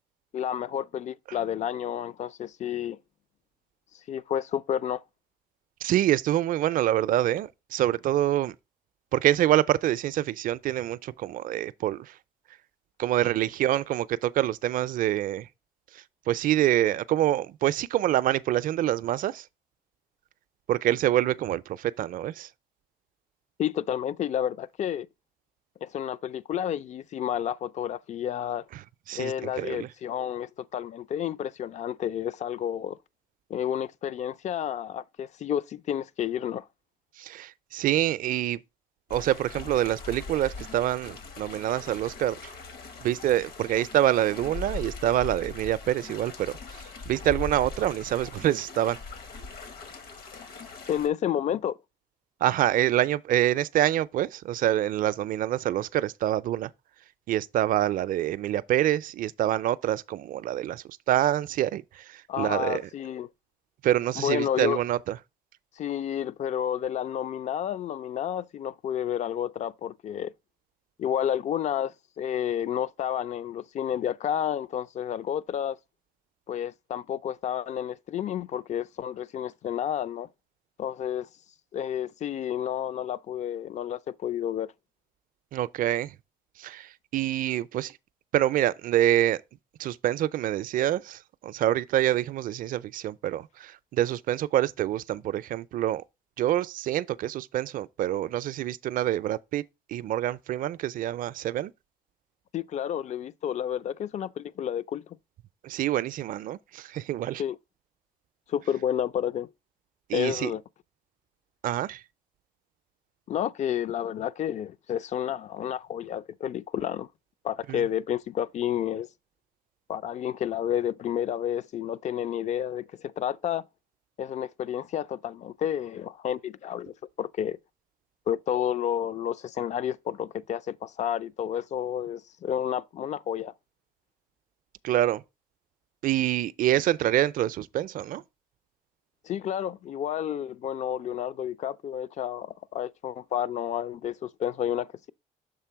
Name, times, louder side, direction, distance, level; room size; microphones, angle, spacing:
voice 1, 0.3-3.0 4.1-5.0 23.6-25.1 25.8-28.6 29.1-33.0 33.5-36.7 50.9-51.7 62.3-63.3 64.2-64.8 65.8-70.3 71.0-75.8 76.5-80.3 80.8-81.3 81.7-84.7 102.5-105.0 107.4-107.6 108.5-109.5 110.1-110.6 113.3-117.1 117.4-119.1 119.9-123.6 124.2-127.6 128.3-133.5 139.2-145.1, left 10 dB, 45° left, 0.4 m, -30 dB
voice 2, 5.8-8.5 9.1-12.1 13.0-15.5 16.3-19.4 20.7-22.5 29.1-29.9 37.2-38.6 39.1-42.5 43.0-49.0 52.4-56.7 57.3-62.8 63.8-65.1 85.5-86.1 86.6-87.9 88.3-89.4 89.8-96.0 96.4-99.6 99.9-101.7 105.6-107.4 110.1-110.5 111.6-112.0 117.7-117.8 134.8-135.2 136.0-138.2, right 13 dB, 55° right, 0.4 m, -26 dB
sound 1, 39.1-51.1, left 4 dB, 65° left, 1.3 m, -41 dB
6.8 x 3.5 x 4.5 m
cardioid pair, 110°, 17 cm